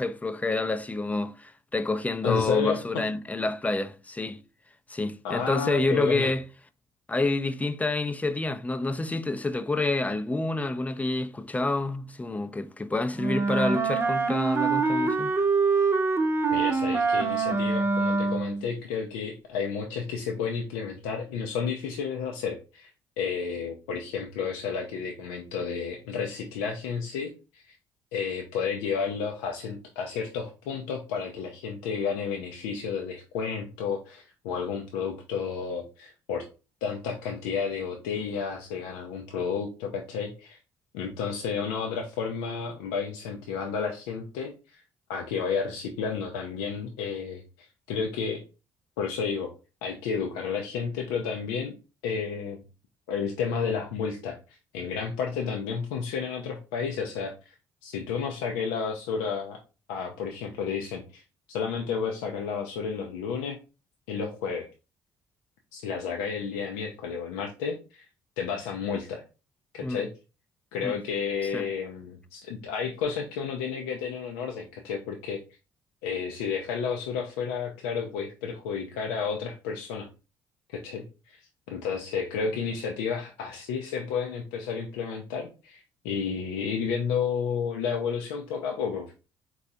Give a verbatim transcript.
por lo general así como ¿En recogiendo serio? basura en, en las playas, sí, sí. Entonces Ah, yo qué creo buena. que hay distintas iniciativas. No, no sé si te- se te ocurre alguna, alguna que hayas escuchado, así como que, que puedan servir para luchar contra la contaminación. Mira, sabéis qué iniciativas, como te comenté, creo que hay muchas que se pueden implementar y no son difíciles de hacer. Eh, por ejemplo, esa es la que te comento de reciclaje en sí, eh, poder llevarlos a, cien- a ciertos puntos para que la gente gane beneficio de descuento o algún producto por tantas cantidades de botellas, se gana algún producto, ¿cachai? Entonces, de una u otra forma, va incentivando a la gente a que vaya reciclando. También eh, creo que, por eso digo, hay que educar a la gente, pero también eh, el tema de las multas. En gran parte también funciona en otros países. O sea, si tú no saques la basura, a, por ejemplo, te dicen, solamente puedes sacar la basura en los lunes y los jueves. Si la sacáis el día miércoles o el martes, te pasan multas, Mm, ¿cachai? Creo mm, sí, que mm, hay cosas que uno tiene que tener en orden, ¿cachai? Porque eh, si dejas la basura afuera, claro, puedes perjudicar a otras personas, ¿cachai? Entonces, creo que iniciativas así se pueden empezar a implementar y ir viendo la evolución poco a poco.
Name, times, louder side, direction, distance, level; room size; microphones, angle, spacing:
voice 1, 0.0-4.4 4.9-6.4 7.1-15.3 69.8-70.1 70.8-71.0 71.5-71.7, left 2 dB, 15° left, 0.4 m, -28 dB
voice 2, 2.2-3.0 5.2-6.3 16.5-22.9 23.2-27.8 28.1-36.4 36.8-40.6 40.9-44.8 45.1-48.4 49.0-49.5 49.8-51.7 52.0-52.6 53.1-57.5 57.8-59.6 59.9-61.2 61.5-63.6 64.1-64.7 65.7-68.1 68.4-69.2 69.7-70.1 70.7-75.4 76.0-80.1 80.7-81.4 81.7-89.1, left 6 dB, 85° left, 0.4 m, -31 dB
Wind instrument woodwind instrument, 13.2-18.6, right 4 dB, 30° right, 0.7 m, -25 dB
4.0 x 2.3 x 2.7 m
hypercardioid pair, 55°, 9 cm